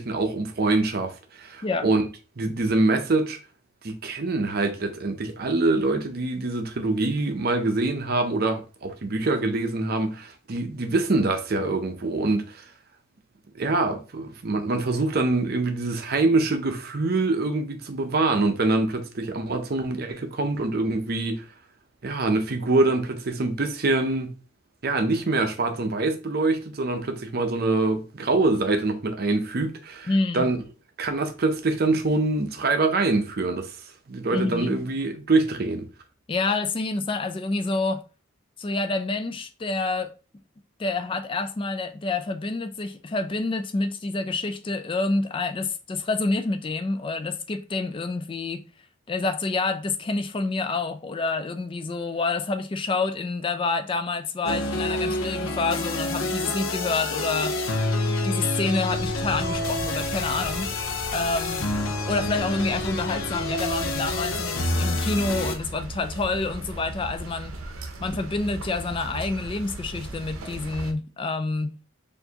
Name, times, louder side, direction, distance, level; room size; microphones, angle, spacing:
voice 1, 0.0-2.1 2.4-3.4 3.8-12.6 13.5-21.4 22.0-24.3 24.8-30.6 31.0-33.8 34.1-35.9, right 2 dB, 50° right, 0.6 m, -25 dB
voice 2, 30.1-30.5 34.3-34.8 36.3-38.0 38.6-40.1 40.8-48.6 49.1-57.6 58.2-60.7 61.1-61.7 62.1-67.6 68.0-71.7, left 3 dB, 25° left, 0.3 m, -28 dB
sound 1, 54.4-65.5, left 2 dB, 85° left, 0.7 m, -28 dB
sound 2, 58.9-70.9, right 2 dB, 90° right, 0.6 m, -38 dB
4.4 x 2.6 x 2.8 m
head